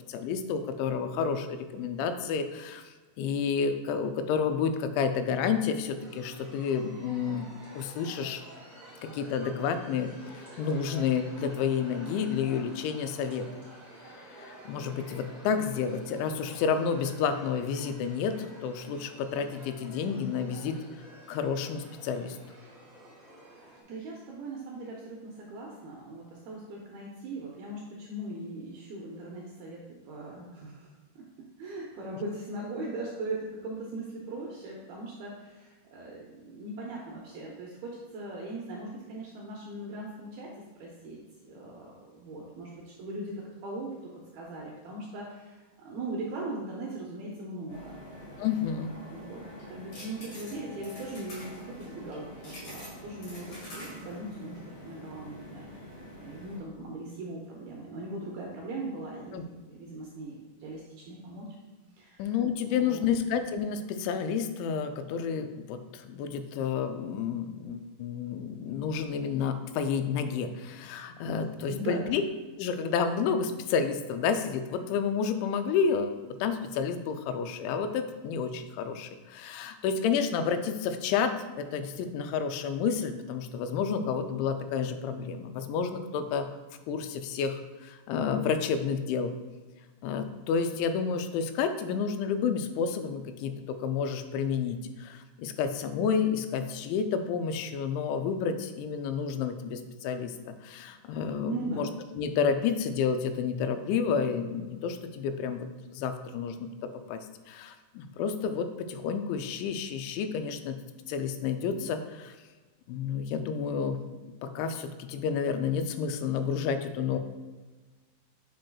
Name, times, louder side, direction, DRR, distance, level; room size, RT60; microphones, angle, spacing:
voice 1, 0.1-7.5 7.8-8.4 9.0-13.5 14.3-20.8 21.3-22.4 48.4-48.9 59.3-59.4 62.2-72.2 72.6-86.5 86.9-89.3 90.0-101.9 102.2-107.2 107.5-110.8 111.1-112.4 112.9-114.0 114.4-117.2, left 6 dB, 90° left, 8 dB, 2.9 m, -30 dB
sound 1, 6.0-23.8, right 1 dB, 50° right, 1.5 m, -50 dB
voice 2, 23.9-29.8 30.1-30.9 31.2-31.3 31.6-40.5 40.8-41.2 41.4-48.0 49.1-49.4 49.7-55.9 56.2-60.8 61.1-61.5 62.0-62.3 62.7-63.0 71.6-72.0 101.4-101.9, right 2 dB, 80° right, -3 dB, 2.3 m, -39 dB
sound 2, 47.7-56.6, left 1 dB, 50° left, 2.0 m, -45 dB
7.6 x 5.7 x 2.3 m, 1.3 s
omnidirectional pair, 5.2 m